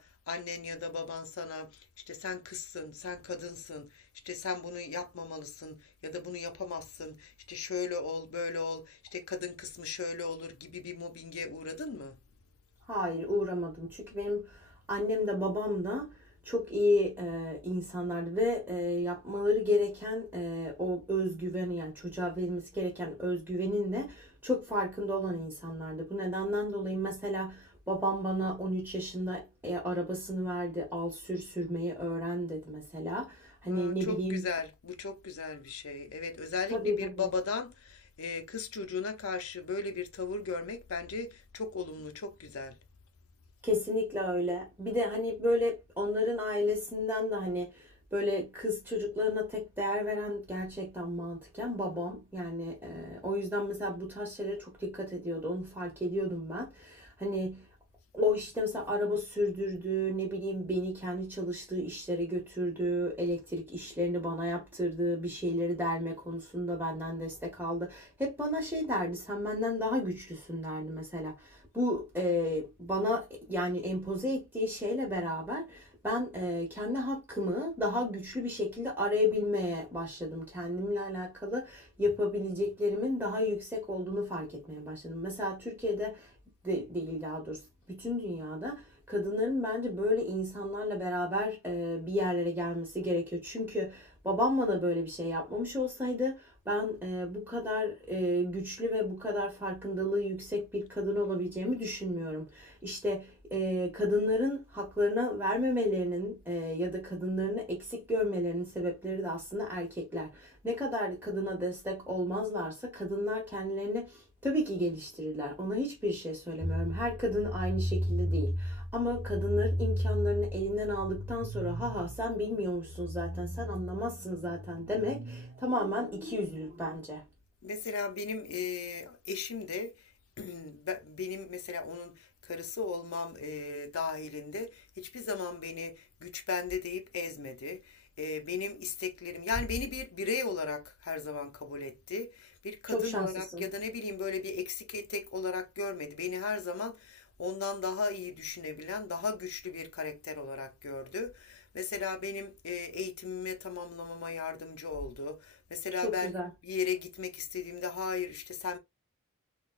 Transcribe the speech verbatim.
annen ya da baban sana işte sen kızsın, sen kadınsın, işte sen bunu yapmamalısın ya da bunu yapamazsın, işte şöyle ol, böyle ol, işte kadın kısmı şöyle olur gibi bir mobbinge uğradın mı? Hayır, uğramadım. Çünkü benim annem de babam da çok iyi e, insanlardı ve e, yapmaları gereken e, o özgüveni, yani çocuğa verilmesi gereken özgüvenin de çok farkında olan insanlardı. Bu nedenden dolayı mesela babam bana on üç yaşında e, arabasını verdi, al sür, sürmeyi öğren dedi mesela. Hani ha, ne çok bileyim... güzel, bu çok güzel bir şey. Evet, özellikle tabii, bir babadan e, kız çocuğuna karşı böyle bir tavır görmek bence çok olumlu, çok güzel. Kesinlikle öyle. Bir de hani böyle onların ailesinden de hani böyle kız çocuklarına tek değer veren gerçekten mantıken babam. Yani e, o yüzden mesela bu tarz şeylere çok dikkat ediyordu. Onu fark ediyordum ben. Hani o işte mesela araba sürdürdü, ne bileyim beni kendi çalıştığı işlere götürdü, elektrik işlerini bana yaptırdı, bir şeyleri delme konusunda benden destek aldı. Hep bana şey derdi, sen benden daha güçlüsün derdi mesela. Bu e, bana yani empoze ettiği şeyle beraber ben e, kendi hakkımı daha güçlü bir şekilde arayabilmeye başladım. Kendimle alakalı yapabileceklerimin daha yüksek olduğunu fark etmeye başladım. Mesela Türkiye'de de, değil daha doğrusu bütün dünyada kadınların bence böyle insanlarla beraber e, bir yerlere gelmesi gerekiyor. Çünkü babam bana böyle bir şey yapmamış olsaydı ben e, bu kadar e, güçlü ve bu kadar farkındalığı yüksek bir kadın olabileceğimi düşünmüyorum. İşte e, kadınların haklarına vermemelerinin e, ya da kadınlarını eksik görmelerinin sebepleri de aslında erkekler. Ne kadar kadına destek olmazlarsa kadınlar kendilerini tabii ki geliştirirler. Ona hiçbir şey söylemiyorum. Her kadın aynı şekilde değil. Ama kadınların imkanlarını elinden aldıktan sonra ha ha sen bilmiyormuşsun zaten, sen anlamazsın zaten demek tamamen ikiyüzlülük bence. Mesela benim e, eşim de benim mesela onun karısı olmam e, dahilinde hiçbir zaman beni güç bende deyip ezmedi. E, benim isteklerim, yani beni bir birey olarak her zaman kabul etti. Bir kadın olarak ya da ne bileyim böyle bir eksik etek olarak görmedi. Beni her zaman ondan daha iyi düşünebilen, daha güçlü bir karakter olarak gördü. Mesela benim e, eğitimimi tamamlamama yardımcı oldu. Mesela çok ben güzel bir yere gitmek istediğimde hayır işte sen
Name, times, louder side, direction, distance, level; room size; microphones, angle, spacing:
voice 1, 0.0-1.8 2.1-12.2 33.7-42.8 82.0-82.1 127.6-130.1 130.4-156.4 156.6-158.8, left 5 dB, 85° left, 0.6 m, -36 dB
voice 2, 12.9-16.1 16.4-34.5 36.7-37.3 43.6-57.7 58.1-86.3 86.6-127.2 142.9-143.7 156.0-156.5, left 1 dB, 10° right, 1.5 m, -32 dB
sound 1, 116.6-127.0, equal, 45° right, 0.8 m, -35 dB
3.9 x 2.4 x 2.4 m
head